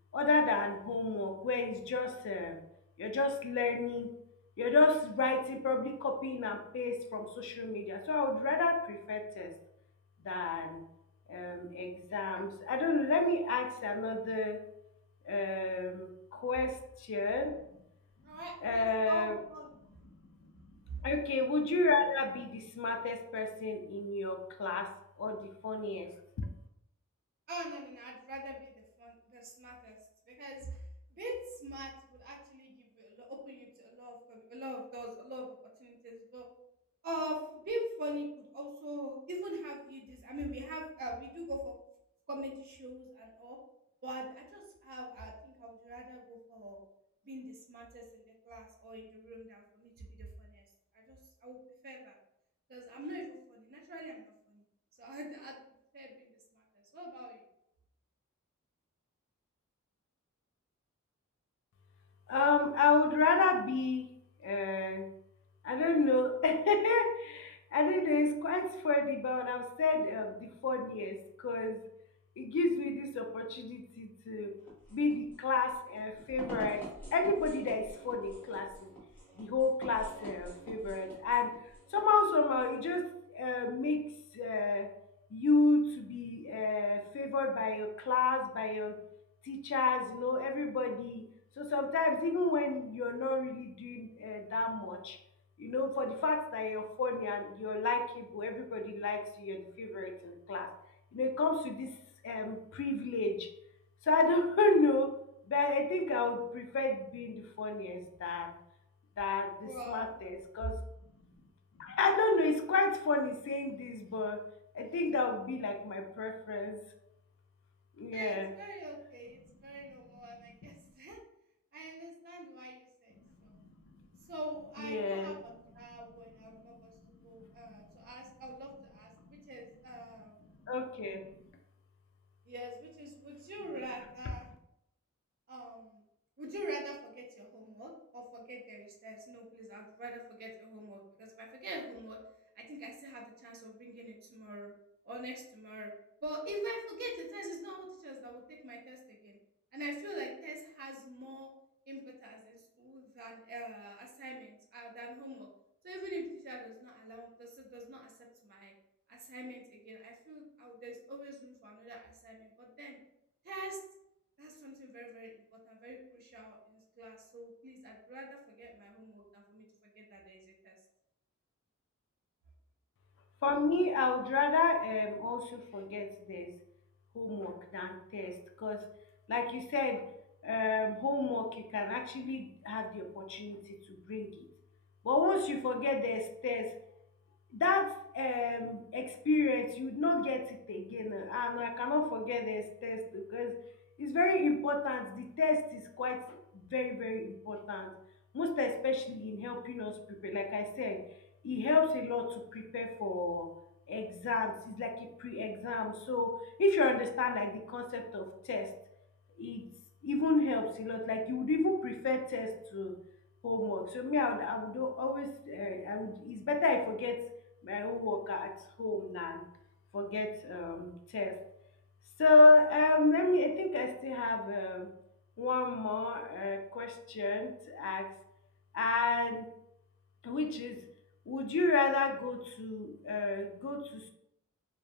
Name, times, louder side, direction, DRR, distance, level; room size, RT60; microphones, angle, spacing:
voice 1, 0.1-2.6 3.0-4.1 4.6-9.5 10.2-10.8 11.3-14.6 15.2-17.5 18.6-19.3 21.0-24.9 25.2-26.1 26.4-26.5 62.3-64.1 64.4-65.0 65.6-71.8 72.4-74.5 74.9-76.9 77.1-78.9 79.4-81.5 81.9-84.0 84.3-84.9 85.3-89.0 89.4-91.3 91.6-95.2 95.6-100.7 101.1-101.9 102.2-103.5 104.1-105.1 105.5-108.5 109.2-110.7 111.8-114.4 114.7-116.8 118.0-118.5 123.5-123.6 124.8-125.3 130.7-131.3 173.4-176.5 177.1-178.3 178.6-178.8 179.3-180.0 180.4-184.4 185.0-186.7 187.5-193.5 194.0-197.9 198.3-201.0 201.4-203.5 203.9-206.3 206.6-208.7 209.4-209.6 210.0-212.9 213.4-217.2 217.6-218.5 218.8-219.4 219.9-221.3 222.2-224.9 225.4-228.1 228.7-229.5 230.2-230.8 231.3-234.1, left 3 dB, 65° left, 5 dB, 0.3 m, -31 dB
voice 2, 18.2-19.7 20.9-21.0 27.5-28.7 29.0-30.0 30.3-30.8 31.1-35.5 35.8-36.5 37.0-41.7 42.3-43.6 44.0-46.8 47.2-50.6 50.9-51.6 51.8-52.1 52.7-54.6 55.0-55.6 55.9-56.7 56.9-57.4 109.6-110.2 110.6-110.7 118.1-121.2 121.7-123.1 123.4-123.6 124.3-126.9 127.2-130.3 132.5-134.5 135.5-136.0 136.4-142.2 142.6-144.7 145.0-145.9 146.2-149.4 149.7-151.5 151.9-155.5 155.8-158.7 159.1-163.0 163.4-163.8 164.4-169.7 170.0-170.7, right 1 dB, 45° right, -1 dB, 0.6 m, -44 dB
epic rave beat by kris klavenes, 74.6-82.8, right 1 dB, 10° left, 0.7 m, -47 dB
2.3 x 2.2 x 2.6 m, 0.78 s
head